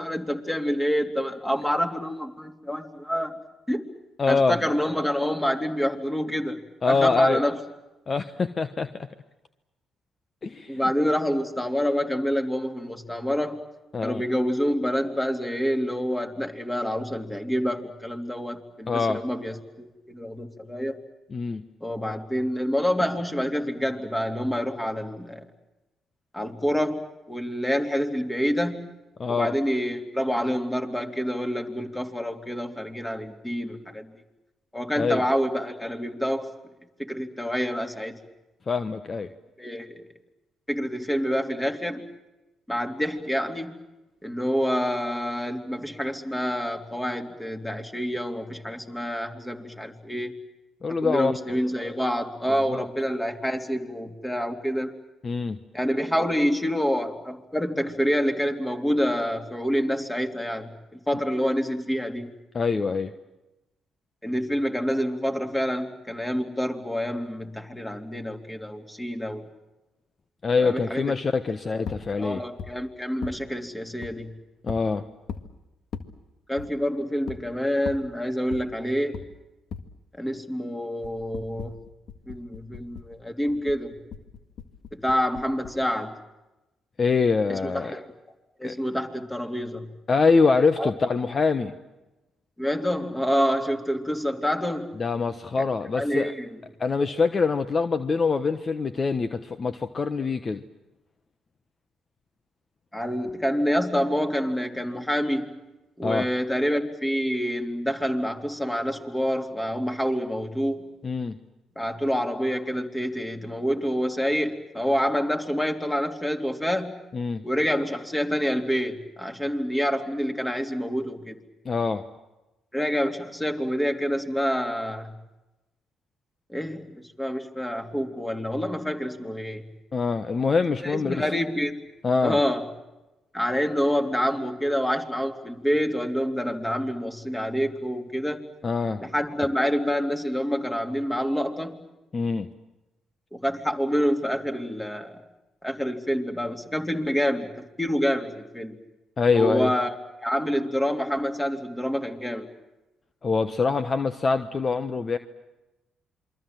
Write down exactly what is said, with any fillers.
انت بتعمل ايه؟ طب اما اعرفوا ان هم بتوع الشواشي بقى اه افتكر ان هم كانوا هم قاعدين بيحضنوه كده، اخاف اه على ايوه نفسه. اه وبعدين راحوا المستعمره بقى، كمل لك بابا في المستعمره كانوا اه بيجوزوهم بنات بقى زي ايه اللي هو تنقي بقى العروسه اللي تعجبك والكلام دوت، الناس اللي اه هم بيثبتوا كده واخدهم سرايا. امم وبعدين الموضوع بقى يخش بعد كده في الجد بقى، ان هم يروحوا على ال- على القرى واللي هي الحتت البعيده، اه وبعدين يضربوا عليهم نار بقى كده، ويقول لك دول كفره وكده وخارجين عن الدين والحاجات دي. هو كان ايوه توعوي بقى، كانوا بيبداوا في فكره التوعيه بقى ساعتها. فاهمك ايوه إيه، فكرة الفيلم بقى في الآخر مع الضحك يعني، إن هو مفيش حاجة اسمها قواعد داعشية، ومفيش حاجة اسمها أحزاب مش عارف إيه، إحنا كله ده كلنا مسلمين واسطة. زي بعض، آه وربنا بالظبط. اللي هيحاسب وبتاع وكده. امم يعني بيحاولوا يشيلوا الأفكار التكفيرية اللي كانت موجودة في عقول الناس ساعتها، يعني الفترة اللي هو نزل فيها دي. ايوه ايوه إن الفيلم كان نازل في فترة فعلا كان أيام الضرب وأيام التحرير عندنا وكده وسينا و- ايوه وأيام كان في الحاجات اللي مشاكل ساعتها فعليا. اه كان كان من المشاكل السياسية دي. اه كان في برضه فيلم كمان عايز أقول لك عليه، كان اسمه فيلم فيلم قديم كده بتاع محمد سعد، ايه اسمه تحت آه، اسمه تحت الترابيزة. ايوه عرفته بتاع المحامي. سمعته؟ اه شفت القصة بتاعته؟ ده مسخرة بيحكي بس. عليه. انا مش فاكر، انا متلخبط بينه وما بين فيلم تاني، كانت ف- ما تفكرني بيه كده. عن كان يا اسطى هو كان كان محامي، اه وتقريبا في دخل مع قصة مع ناس كبار فهم حاولوا يموتوه، امم بعتوا له عربية كده ت- ت- تموته وهو سايق، فهو عمل نفسه ميت، طلع نفسه شهادة وفاة، امم ورجع بشخصية تانية البيت عشان يعرف مين اللي كان عايز يموته وكده. اه رجع بشخصية كوميدية كده اسمها ايه، مش فا مش فا حوكو ولا والله ما فاكر اسمه ايه، اه المهم مش مهم اسم الاسم. غريب كده. اه اه على ان هو ابن عمه كده وعاش معاهم في البيت، وقال لهم ده انا ابن عمي موصيني عليكم وكده، اه لحد ما عرف بقى الناس اللي هم كانوا عاملين معاه اللقطة، امم وخد حقه منهم في اخر ال اخر الفيلم بقى. بس كان فيلم جامد، تفكيره جامد في الفيلم. ايوه هو ايوه. عامل الدراما، محمد سعد في الدراما كان جامد. هو بصراحة محمد سعد طول عمره بيعمل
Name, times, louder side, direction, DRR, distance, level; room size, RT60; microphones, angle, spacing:
voice 1, 0.0-3.3 3.7-3.8 4.3-7.6 10.7-13.6 14.0-21.0 21.8-25.4 26.3-28.8 29.3-34.1 34.7-36.5 37.0-38.2 39.6-40.0 40.7-42.0 42.7-43.7 44.2-50.3 51.0-55.0 55.7-62.3 64.2-69.4 70.6-71.0 72.1-74.3 76.5-79.2 80.2-81.7 82.3-84.0 85.0-86.1 87.5-88.1 88.6-89.9 90.8-90.9 92.6-94.9 95.6-95.7 96.0-96.5 102.9-105.5 106.0-110.9 111.7-116.9 117.4-121.4 122.7-125.1 126.5-129.7 130.8-131.8 132.2-132.7 133.3-138.5 139.0-141.8 143.3-145.1 145.6-148.7 149.3-150.0 150.2-152.5, equal, 10° left, 5 dB, 3.2 m, -27 dB
voice 2, 4.2-4.6 6.8-7.4 8.1-9.1 10.4-10.8 13.9-14.2 18.9-19.2 21.3-21.6 29.2-29.5 35.0-35.2 38.7-39.3 50.8-51.3 52.7-52.8 55.2-55.6 62.5-63.1 70.4-72.4 74.6-75.1 87.0-87.9 88.6-88.7 90.1-91.7 95.0-96.3 96.8-100.6 106.0-106.3 111.0-111.4 117.1-117.4 121.6-122.0 129.9-131.3 132.0-132.4 138.6-139.0 142.1-142.5 149.2-149.7 153.2-155.2, left 4 dB, 40° left, 10 dB, 1.2 m, -24 dB
sound 1, 71.8-72.0 72.6-72.7 73.2-73.4 74.0-74.1 74.7-74.9 75.3-75.5 75.9-76.1 76.6-76.7 77.3-77.4 77.8-78.0 78.5-78.7 79.1-79.3 79.7-79.9 81.0-83.1 83.5-85.8, left 6 dB, 65° left, 1.9 m, -38 dB
27.5 x 23.5 x 7.8 m, 1.0 s
hypercardioid pair, 55°, 0 cm